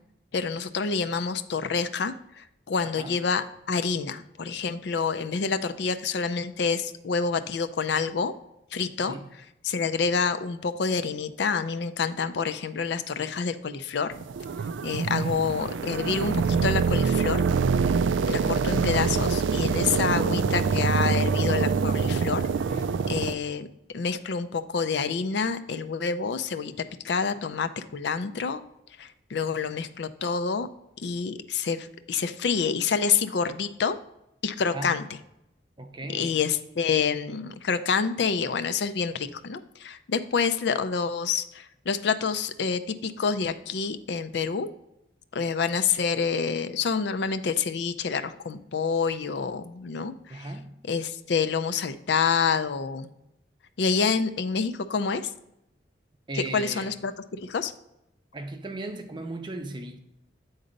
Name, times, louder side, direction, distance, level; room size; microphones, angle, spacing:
voice 1, 0.3-8.3 8.7-9.2 9.6-14.1 14.8-17.4 18.3-22.4 22.7-23.7 23.9-26.7 27.0-28.6 29.0-30.7 31.0-34.0 34.4-35.1 36.1-44.7 45.3-50.5 50.9-53.1 53.8-55.2 56.3-57.7, left 5 dB, 70° left, 0.4 m, -27 dB
voice 2, 2.8-3.3 9.0-9.3 15.1-15.4 34.7-35.0 35.8-36.4 50.3-50.7 56.3-56.9 58.3-60.0, right 2 dB, 25° right, 0.6 m, -37 dB
sound 1, 14.1-23.3, right 5 dB, 85° right, 0.4 m, -25 dB
8.8 x 4.0 x 5.2 m
head